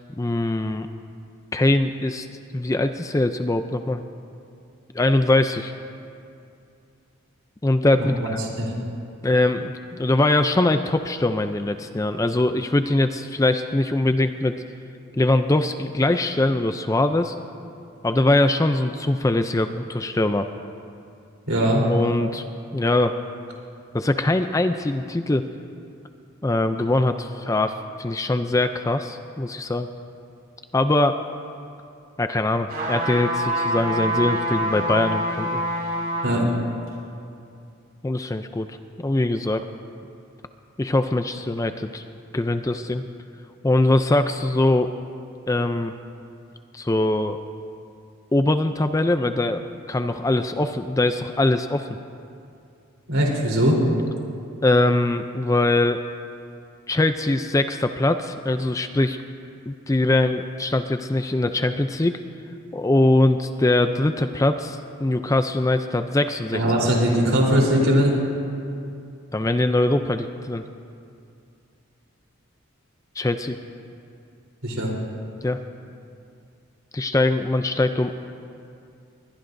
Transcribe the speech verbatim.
Mm, Kane ist, wie alt ist er jetzt überhaupt nochmal? einunddreißig. Und der hat mit, Weiß ich nicht. ähm, da war ja schon ein Top-Stürmer in den letzten Jahren. Also ich würde ihn jetzt vielleicht nicht unbedingt mit Lewandowski gleichstellen oder Suarez, aber der war ja schon so ein zuverlässiger, guter Stürmer. Ja, Und ja, dass er keinen einzigen Titel äh, gewonnen hat, ja, finde ich schon sehr krass, muss ich sagen. Aber, ja, keine Ahnung. Er hat ja jetzt sozusagen seinen Seelenfrieden bei Bayern gefunden. ja. Und das finde ich gut. Aber wie gesagt, ich hoffe, Manchester United gewinnt das Ding. Und was sagst du so ähm, zur oberen Tabelle? Weil da kann noch alles offen, da ist noch alles offen. Echt, wieso? Ähm, weil Chelsea ist sechster Platz, also sprich, die wären, stand jetzt nicht in der Champions League. Und der dritte Platz, Newcastle United, hat Ja, sechsundsechzig. was soll die, die Conference League gewinnen? Dann wären die in der Europa League drin. Chelsea, Sicher. ja. Die steigen, man steigt um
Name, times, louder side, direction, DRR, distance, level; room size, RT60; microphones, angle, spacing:
voice 1, 0.1-0.9 1.5-2.3 2.5-4.0 4.9-5.7 7.6-8.1 9.2-14.5 15.1-17.3 18.0-20.5 21.9-22.4 22.7-23.2 23.9-25.4 26.4-29.9 30.7-31.2 32.2-35.6 38.0-39.7 40.8-42.0 42.3-43.0 43.6-44.9 45.5-45.9 46.7-47.4 48.3-49.6 49.9-51.9 54.6-56.0 56.9-59.2 59.7-62.2 62.7-66.6 69.3-70.6 73.2-73.6 75.4-75.6 76.9-78.1, left 2 dB, 15° left, 8 dB, 0.4 m, -22 dB
voice 2, 8.0-8.3 8.6-8.7 21.5-21.8 36.2-36.4 53.1-53.8 66.5-68.2 74.6-74.9, equal, 70° right, -2 dB, 3.7 m, -20 dB
sound 1, 32.7-36.3 36.9-37.0, right 1 dB, 45° right, 4.6 m, -26 dB
22.0 x 21.0 x 2.6 m, 2.5 s
head